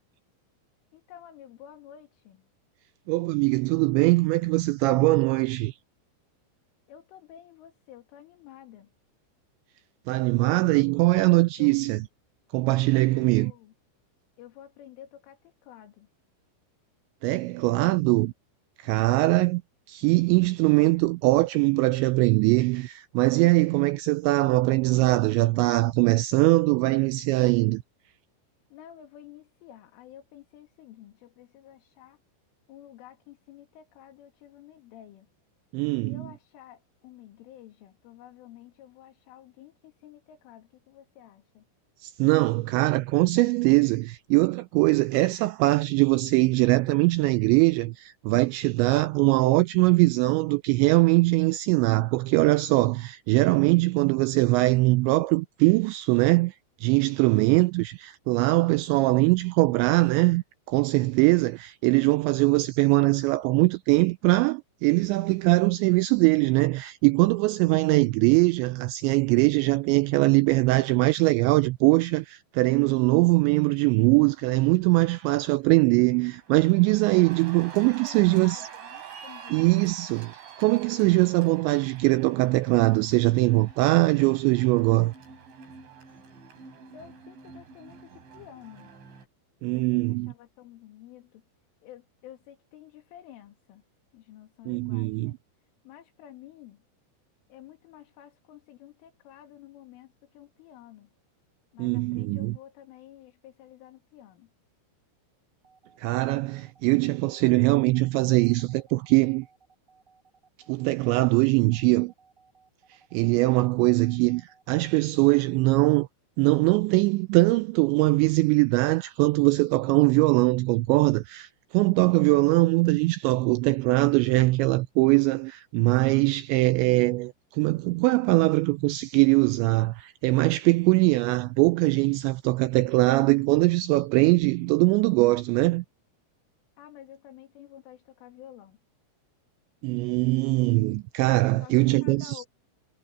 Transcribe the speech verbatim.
Então, amigo, boa noite. Opa, amiga, tudo bem? Como é que você tá? Boa noite. Eu tô bem, e você? Eu tô animada. Tá animada? E qual é a Tô. notícia? Compartilha aí comigo. Eu, eu vou aprender a tocar teclado. Teclado? Cara, que instrumento ótimo para te aprender. Mas e aí, como é que você tá no aprendizado? Já tá começando? Vai iniciar ainda? Não, eu vou iniciar. Aí eu pensei o seguinte, eu preciso achar um lugar que ensine teclado e eu tive uma ideia. Se eu Hum, achar uma igreja, provavelmente eu vou achar alguém que ensine teclado. O que que você acha? não, cara, com certeza. E outra coisa, essa parte de você ir diretamente na igreja vai te dar uma ótima visão do que realmente é ensinar. Porque olha só, geralmente quando você vai num próprio curso, né, de instrumentos, lá o pessoal, além de cobrar, né, com certeza, eles vão fazer você permanecer lá por muito tempo para eles aplicarem o serviço deles, né? E quando você vai na igreja, assim, a igreja já tem aquela liberdade mais legal de, poxa, teremos um novo membro de música, né? É muito mais fácil aprender. Mas me diz aí, de co- como é que Uma surgiu esse- comunidade, né? Convive. isso? Como é que surgiu essa vontade de querer tocar teclado? Você já tem vontade ou surgiu agora? Eu sempre gostei muito de piano. Eu sempre Hum, achava tão bonito. Eu, eu sei que tem diferença, eles não são iguais, né? uhum. Mas pra mim é muito mais fácil conseguir um teclado no momento do que um piano. Mais à frente eu Uhum. vou também me especializar no piano. Cara, eu te aconselho realmente a fazer isso, até porque o teclado hoje em dia ele é uma coisa que as pessoas não não não têm tanto uma visibilidade quanto você tocar um violão, tu concorda? Quando toca violão, muita gente toca. O teclado já é aquela coisa mais é, é, como é- qual é a palavra que eu conseguiria usar? É mais peculiar. Pouca gente sabe tocar teclado e quando a pessoa aprende, todo mundo gosta, né? Ah, mas eu também tenho vontade de tocar violão. Hum, cara, Só eu que te cada, aconselho.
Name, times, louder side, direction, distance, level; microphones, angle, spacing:
voice 1, 0.9-2.5 6.9-8.9 11.6-11.8 13.1-13.7 14.4-16.1 19.0-19.2 28.7-32.2 32.7-35.3 36.0-41.7 77.8-79.6 86.9-88.9 89.7-91.4 91.8-93.8 94.1-95.4 95.8-96.8 97.5-101.1 101.7-104.5 136.8-138.8 141.6-141.7 142.0-142.5, left 11 dB, 80° left, 4.8 m, -50 dB
voice 2, 3.1-5.8 10.1-12.0 12.5-13.5 17.2-18.3 18.8-19.6 19.9-27.8 35.7-36.2 42.0-56.6 56.8-78.6 79.5-85.1 89.6-90.3 94.7-95.3 101.8-102.5 106.0-109.5 110.7-112.1 112.9-116.1 116.4-135.8 139.8-142.4, right 22 dB, 85° right, 2.6 m, -22 dB
Cheering, 74.4-74.8 75.1-89.3, right 7 dB, 65° right, 8.0 m, -47 dB
sound 1, 105.6-115.1, right 5 dB, 10° right, 5.0 m, -61 dB
omnidirectional pair, 5.7 m